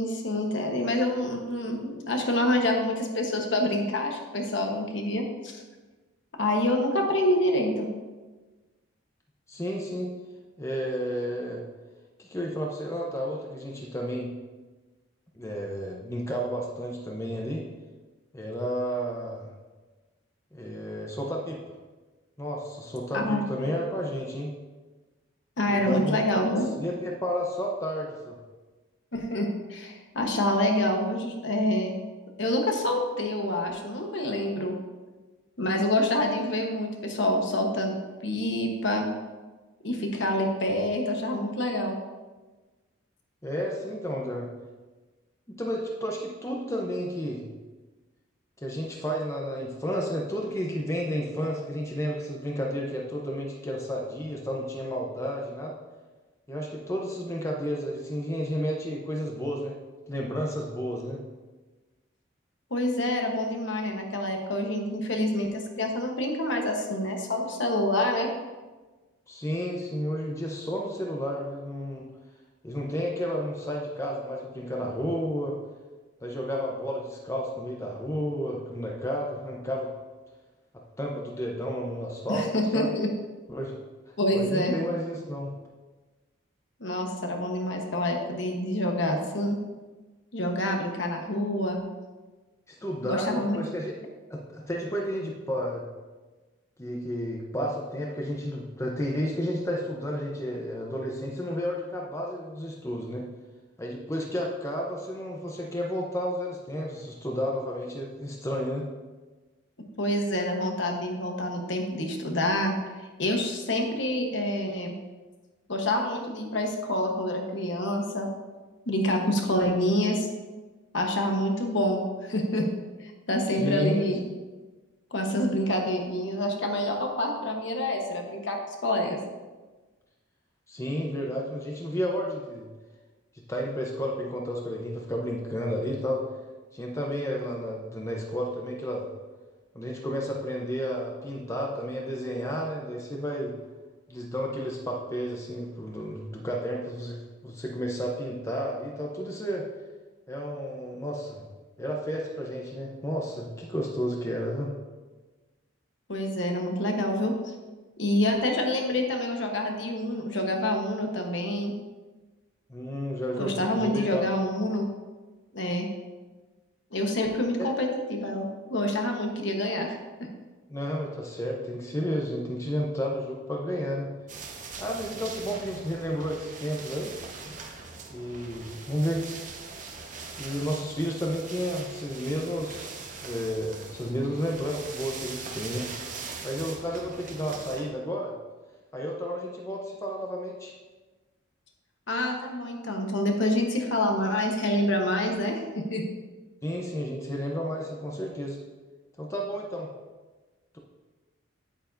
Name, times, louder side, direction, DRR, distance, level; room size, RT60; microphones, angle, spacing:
voice 1, 0.0-5.6 6.3-7.9 23.1-23.4 25.6-26.7 29.1-31.9 32.4-34.7 35.6-38.0 38.2-39.1 39.8-41.9 62.7-68.3 82.3-83.1 84.2-84.7 86.8-89.6 90.3-91.8 93.0-93.6 110.0-112.7 113.2-114.9 115.7-118.3 118.9-120.3 120.9-122.7 123.0-124.2 125.1-129.2 156.1-157.3 158.0-161.7 163.3-164.9 165.5-165.9 166.9-170.3 192.1-196.0, left 1 dB, 60° left, 2 dB, 1.1 m, -27 dB
voice 2, 9.5-10.1 10.6-11.6 12.2-14.3 15.3-17.6 18.3-19.5 20.5-21.6 22.4-24.5 25.7-26.2 26.8-28.4 43.4-44.5 45.5-47.5 48.6-55.8 56.5-59.8 60.1-61.2 69.3-72.1 72.6-75.6 76.2-79.9 81.0-82.9 83.5-83.8 84.3-85.5 92.7-93.9 94.3-95.8 96.8-103.3 103.8-108.8 123.6-124.1 130.7-132.7 133.3-136.2 136.7-139.1 139.7-143.5 144.1-147.2 147.4-149.7 150.3-151.5 151.8-154.7 162.7-164.2 167.6-167.7 170.7-174.1 174.8-177.1 178.1-179.3 180.4-182.9 183.2-186.1 186.4-188.3 188.9-190.7 196.6-198.6 199.2-199.9, equal, 15° left, -1 dB, 0.7 m, -32 dB
sound 1, 174.3-187.9, right 4 dB, 40° right, 0.8 m, -41 dB
9.4 x 8.7 x 2.6 m, 1.3 s
head